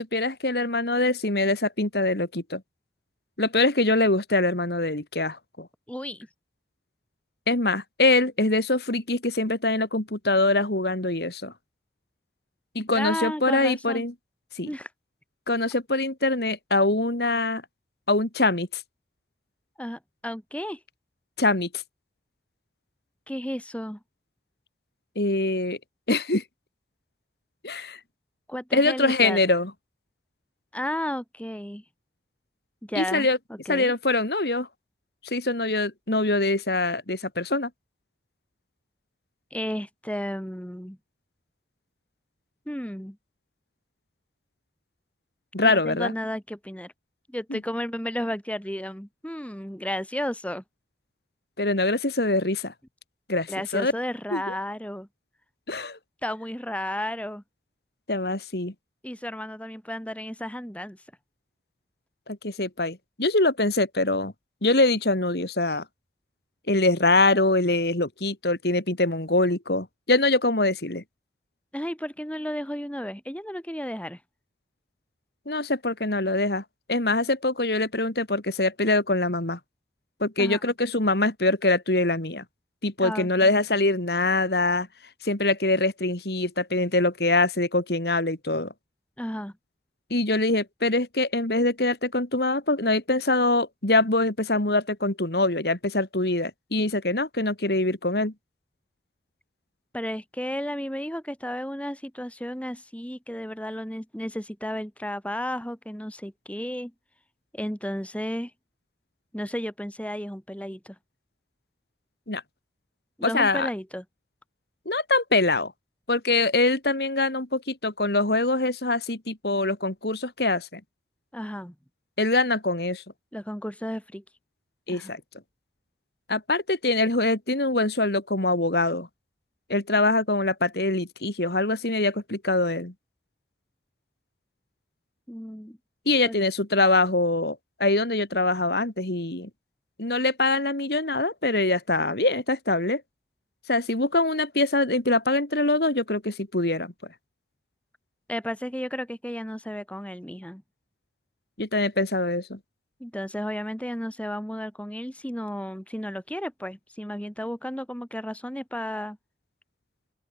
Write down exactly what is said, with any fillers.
Supieras que el hermano de él sí me da esa pinta de loquito. Lo peor es que yo le gusté al hermano de él, qué asco. Uy. Es más, él es de esos frikis que siempre están en la computadora jugando y eso. Y conoció ah, por ahí, por in... sí, conoció por internet a una, a un chamitz. Uh, ¿A un qué? Chamitz. ¿Qué es eso? Eh... es de otro género. Ah, ok. Ya, y salió, okay. salieron, fueron novios. Se hizo novio, novio de esa, de esa persona. Este. Hmm. Raro, no ¿verdad? No tengo nada que opinar. Yo estoy como el meme de los Backyard y digo, hmm, gracioso. Pero no gracioso de risa. Gracioso, gracioso de... de raro. Está muy raro. Se va así. Y su hermano también puede andar en esas andanzas. Para que sepáis. Yo sí lo pensé, pero yo le he dicho a Nudi, o sea, él es raro, él es loquito, él tiene pinta mongólico. Ya no yo cómo decirle. Ay, ¿por qué no lo dejó de una vez? Ella no lo quería dejar. No sé por qué no lo deja. Es más, hace poco yo le pregunté por qué se había peleado con la mamá. Porque Ajá. yo creo que su mamá es peor que la tuya y la mía. Tipo, ah, que okay. no la deja salir nada, siempre la quiere restringir, está pendiente de lo que hace, de con quién habla y todo. Ajá. Y yo le dije, pero es que en vez de quedarte con tu mamá, porque no habéis pensado ya vos empezar a mudarte con tu novio, ya empezar tu vida. Y dice que no, que no quiere vivir con él. Pero es que él a mí me dijo que estaba en una situación así, que de verdad lo ne- necesitaba el trabajo, que no sé qué. Entonces, no sé, yo pensé, ay, es un peladito. No. O no sea, es un peladito. No tan pelado. Porque él también gana un poquito con los juegos esos así, tipo los concursos que hace. Ajá. Él gana con eso. Los concursos de friki. Ajá. Exacto. Aparte tiene, él tiene un buen sueldo como abogado. Él trabaja con la parte de litigios, algo así me había explicado él. Mm, y ella pues... tiene su trabajo ahí donde yo trabajaba antes y no le pagan la millonada, pero ella está bien, está estable. O sea, si buscan una pieza y la pagan entre los dos, yo creo que sí pudieran, pues. Lo que pasa es que yo creo que es que ella no se ve con él, mija. Yo también he pensado eso. Entonces, obviamente, ella no se va a mudar con él si no, si no lo quiere, pues. Si más bien está buscando como que razones para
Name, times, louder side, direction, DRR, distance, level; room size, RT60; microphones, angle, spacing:
voice 1, 0.0-2.6 3.4-5.7 7.5-11.5 12.7-14.1 14.5-14.7 15.5-17.6 18.1-18.8 21.4-21.8 25.2-25.8 26.1-26.4 27.6-28.0 28.7-29.7 32.9-33.4 33.7-34.7 35.2-37.7 45.5-46.1 47.5-47.6 51.6-52.7 53.3-53.9 54.3-54.5 55.7-56.0 58.1-58.7 62.3-64.3 64.6-65.8 66.7-71.0 75.5-76.6 76.9-79.6 80.2-82.4 82.8-84.9 85.2-88.7 90.1-98.3 112.3-112.4 113.2-113.7 114.9-115.7 116.1-120.8 122.2-123.0 124.9-125.2 126.3-129.1 129.7-132.9 136.1-139.5 140.0-143.0 143.7-146.9 151.6-152.6, left 2 dB, 65° left, 2.8 m, -24 dB
voice 2, 5.9-6.3 12.9-14.1 14.6-14.9 19.8-20.8 23.3-24.0 28.5-29.4 30.7-31.8 32.8-33.3 33.6-33.9 39.5-41.0 42.7-43.2 45.6-46.9 47.3-50.6 53.5-55.1 56.2-57.4 59.0-61.0 71.7-74.2 80.4-80.6 83.0-83.5 89.2-89.5 99.9-106.9 107.5-108.5 109.3-111.0 113.2-114.0 121.3-121.7 123.3-124.2 124.9-125.1 135.3-135.8 136.2-136.4 148.3-150.6 153.0-159.2, equal, 10° left, 4.8 m, -33 dB
open air
head